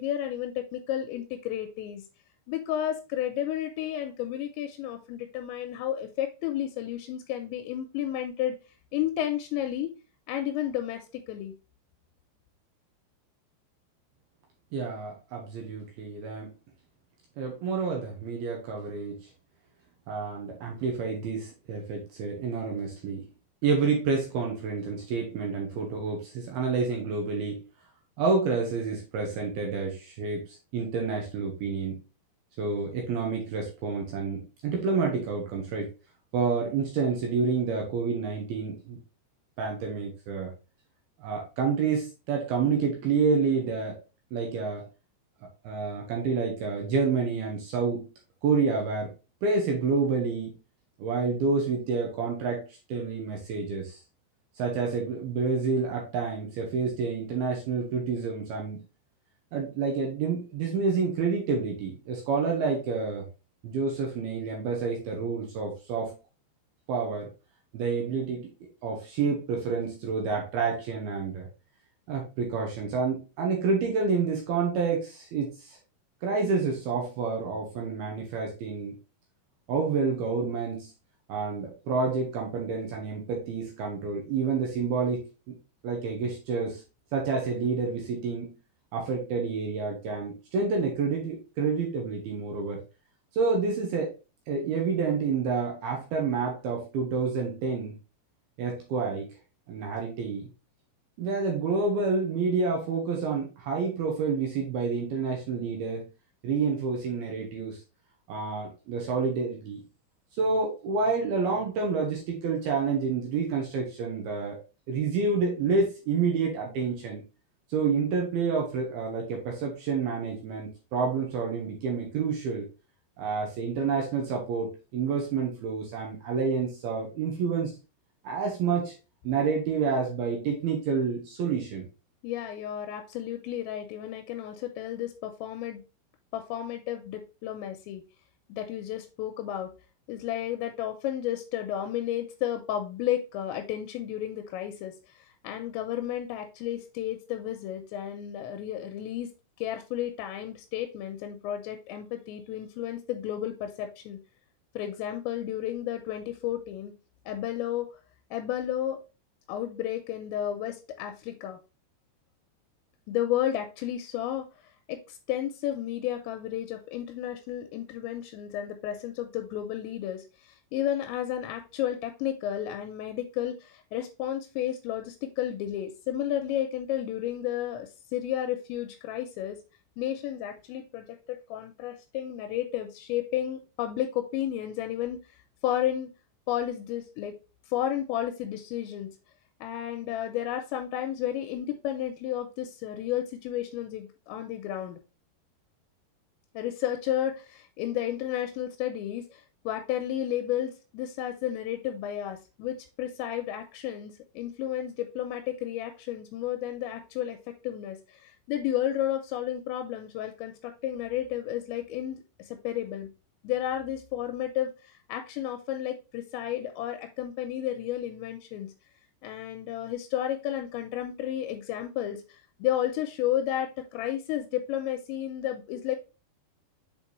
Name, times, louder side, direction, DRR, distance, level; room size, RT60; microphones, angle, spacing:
voice 1, 0.0-2.0 2.5-8.6 8.9-9.9 10.3-11.5 132.2-135.8 136.3-138.0 138.5-139.7 140.1-149.3 149.6-154.2 154.8-156.9 157.3-157.9 158.3-159.0 159.5-161.6 163.1-179.6 180.0-185.2 185.6-186.1 186.5-187.4 187.7-189.1 189.6-195.0 196.5-213.1 213.4-218.7 219.2-226.0, left 11 dB, 85° left, 5 dB, 2.8 m, -32 dB
voice 2, 14.7-16.5 17.4-19.2 20.1-23.2 23.6-27.6 28.2-32.0 32.6-35.9 36.3-39.0 39.6-40.5 41.2-44.0 44.3-44.9 45.6-48.1 48.4-49.1 49.4-50.6 51.0-54.0 54.6-58.8 59.5-63.2 63.6-66.1 66.9-67.3 67.7-71.5 72.1-75.8 76.2-78.9 79.7-80.9 81.3-85.6 85.8-86.8 87.1-88.6 88.9-92.8 93.3-94.1 94.5-98.0 98.6-99.3 99.7-100.5 101.2-106.1 106.4-107.8 108.3-109.8 110.3-114.6 114.9-117.2 117.7-122.7 123.2-127.7 128.2-128.9 129.2-131.9, right 5 dB, 70° right, 0 dB, 2.7 m, -29 dB
7.0 x 4.5 x 3.0 m, 0.30 s
omnidirectional pair, 5.2 m